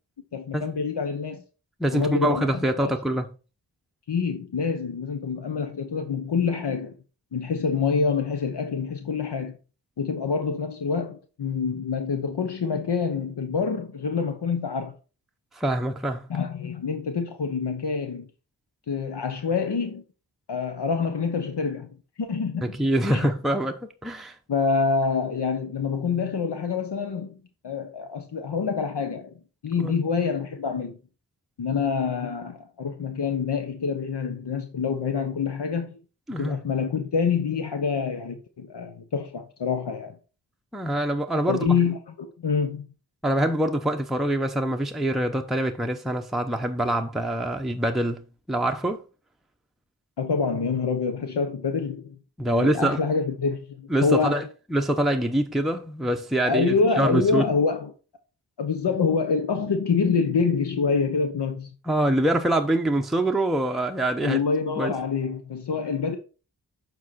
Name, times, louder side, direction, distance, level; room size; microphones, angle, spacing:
voice 1, 0.3-1.4 1.9-2.9 4.1-7.0 7.3-9.6 10.0-14.9 16.3-18.3 18.9-20.0 20.5-21.9 22.2-22.8 23.1-23.2 24.5-29.3 29.6-31.0 31.6-36.0 36.3-40.2 41.5-42.9 50.2-52.1 52.5-54.4 56.4-57.9 58.6-61.7 64.2-66.2, left 5 dB, 70° left, 1.0 m, -26 dB
voice 2, 1.8-3.2 15.5-16.3 22.6-24.3 29.8-30.0 36.3-36.6 40.7-41.8 43.2-49.0 52.4-53.0 53.9-54.4 54.7-57.4 61.9-64.4 64.8-64.9, right 1 dB, ahead, 0.8 m, -25 dB
7.4 x 4.7 x 4.1 m
cardioid pair, 50°, 43 cm